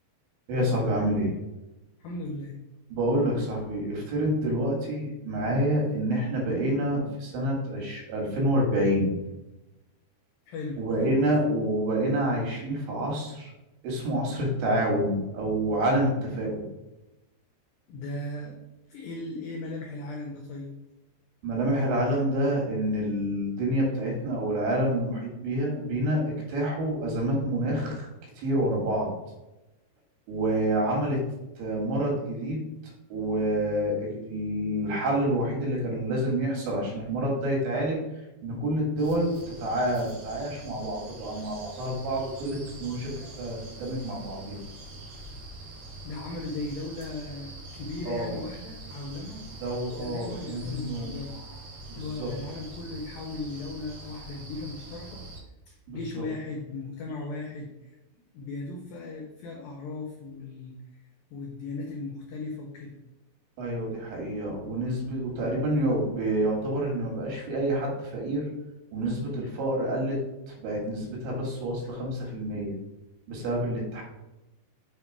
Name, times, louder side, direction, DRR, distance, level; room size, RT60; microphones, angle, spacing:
voice 1, 0.5-1.4 2.9-9.2 10.8-13.5 13.8-16.7 21.4-29.1 30.3-31.2 31.6-32.6 33.1-38.0 38.4-43.1 43.4-44.6 48.1-48.4 49.6-51.2 51.9-52.3 55.9-56.3 63.6-68.5 68.9-70.2 70.5-72.7 73.3-74.0, right 1 dB, 85° right, -1 dB, 4.0 m, -28 dB
voice 2, 2.0-2.6 10.5-11.1 17.9-18.6 18.9-20.7 46.0-49.5 50.0-51.4 51.9-55.2 55.7-58.0 58.3-62.9, left 2 dB, 90° left, 2 dB, 2.0 m, -37 dB
sound 1, 39.0-55.4, right 2 dB, 65° right, 3.3 m, -44 dB
7.9 x 3.5 x 4.6 m, 0.98 s
omnidirectional pair, 5.1 m